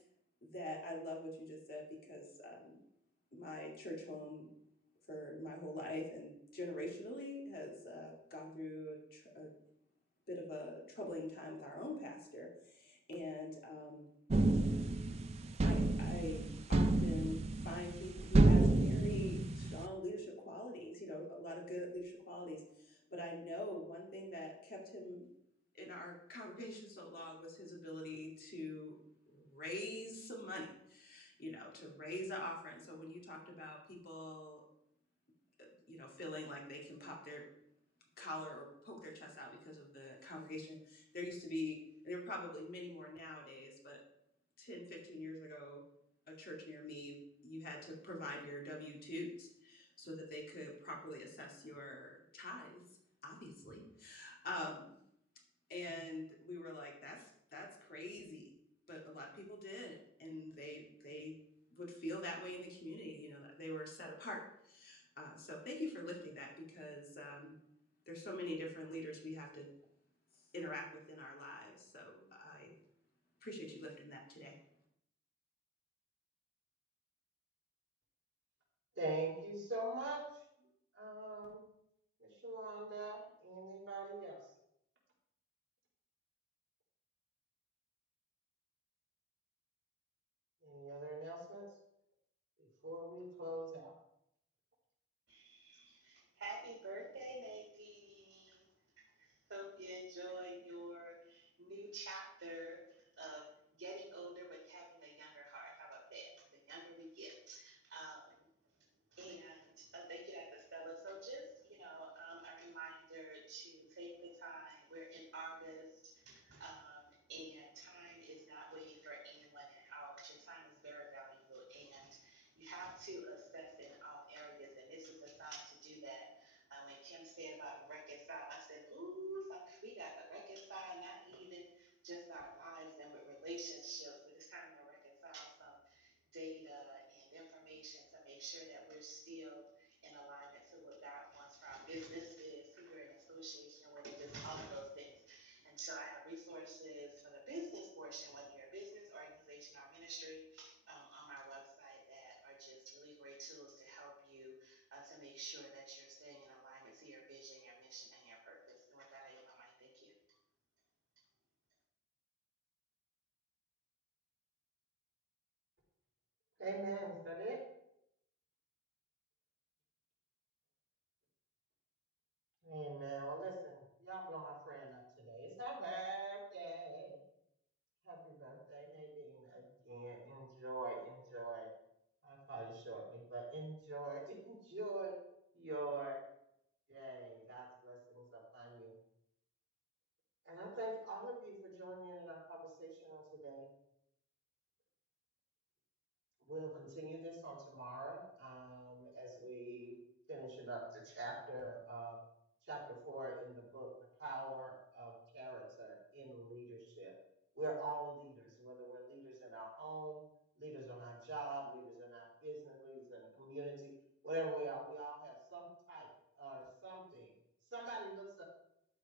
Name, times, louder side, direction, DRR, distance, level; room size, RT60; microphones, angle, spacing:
voice 1, 0.4-2.7 3.3-4.5 5.1-9.6 10.3-14.1 15.6-25.3 25.7-28.9 29.3-34.6 35.6-37.4 38.2-41.8 42.0-44.0 44.6-45.8 46.3-47.2 47.4-52.8 53.2-54.9 55.7-58.4 58.9-61.4 61.7-67.5 68.1-69.7 70.5-72.7 73.4-74.5, left 1 dB, 50° left, 0 dB, 2.3 m, -46 dB
sound 1, 14.3-19.9, right 2 dB, 35° right, 0.4 m, -31 dB
voice 2, 79.0-80.7 80.9-81.6 82.2-84.4 90.6-91.7 92.6-93.9 166.6-167.6 172.6-177.2 178.0-181.7 182.2-185.1 185.5-186.2 186.9-188.9 190.4-193.7 196.5-200.0 200.3-202.2 202.7-203.9 204.2-207.1 207.5-210.2 210.6-213.9 214.2-216.1 216.4-217.3 217.7-218.4, right 2 dB, 65° right, -4 dB, 4.0 m, -45 dB
voice 3, 95.3-98.7 99.2-103.4 103.7-108.5 109.1-160.1, right 2 dB, 90° right, -2 dB, 2.0 m, -51 dB
13.0 x 4.9 x 4.8 m, 0.75 s
head